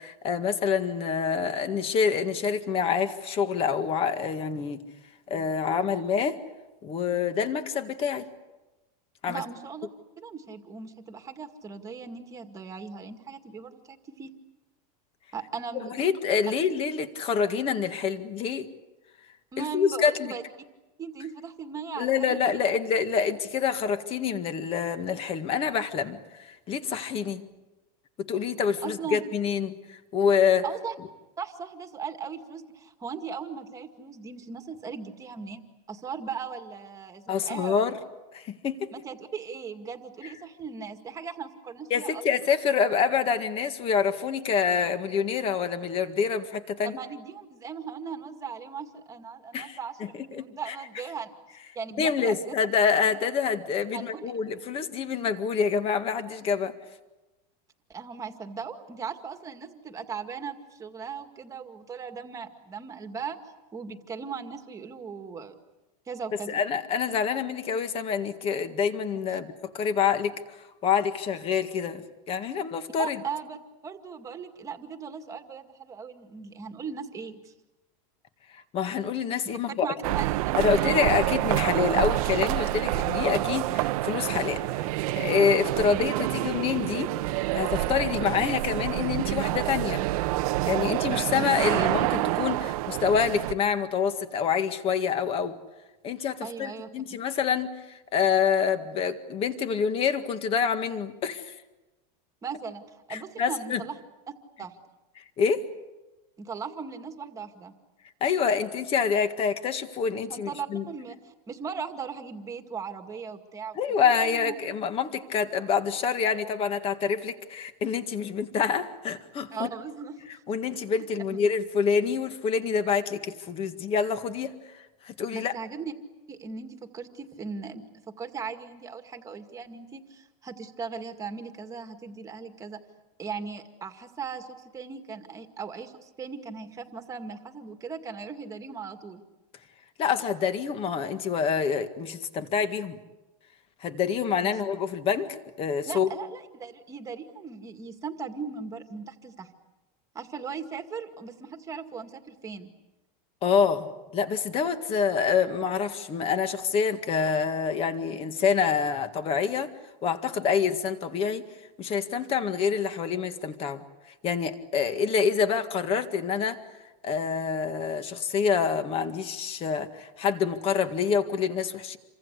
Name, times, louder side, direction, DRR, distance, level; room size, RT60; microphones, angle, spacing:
voice 1, 0.0-4.8 5.3-6.4 6.8-8.3 9.2-9.4 15.7-18.7 19.6-20.3 22.0-27.4 28.2-30.7 37.3-37.9 38.3-38.9 41.9-47.0 49.5-49.8 50.2-50.8 52.0-56.7 66.5-70.4 70.8-73.2 78.5-79.9 80.6-84.9 85.2-87.1 87.5-90.0 90.6-95.6 96.0-101.6 103.1-103.8 105.2-105.7 108.2-110.9 113.8-119.7 120.5-125.5 140.0-143.0 143.8-146.1 153.4-159.7 160.0-161.4 161.8-163.8 164.2-166.6 167.0-172.0, left 6 dB, 25° left, 9 dB, 1.8 m, -27 dB
voice 2, 9.3-9.9 10.2-14.3 15.3-15.9 16.5-16.6 19.5-20.4 21.0-22.6 28.8-29.2 30.6-30.9 31.4-37.9 38.9-42.2 46.8-51.3 51.8-52.6 53.1-53.2 53.9-54.2 57.9-63.4 63.7-65.5 66.1-66.6 69.3-69.4 73.0-73.6 73.8-77.5 79.8-80.5 96.4-96.9 102.4-103.9 104.6-104.8 106.4-107.7 110.1-114.8 119.5-120.1 125.3-125.9 126.3-127.8 128.2-132.8 133.2-139.2 144.4-144.6 145.9-149.5 150.1-152.7, right 5 dB, 15° right, 6 dB, 2.0 m, -38 dB
sound 1, 80.0-93.5, right 17 dB, 60° right, 0.9 m, -27 dB
28.5 x 24.5 x 8.2 m, 1.1 s
supercardioid pair, 165°, 21 cm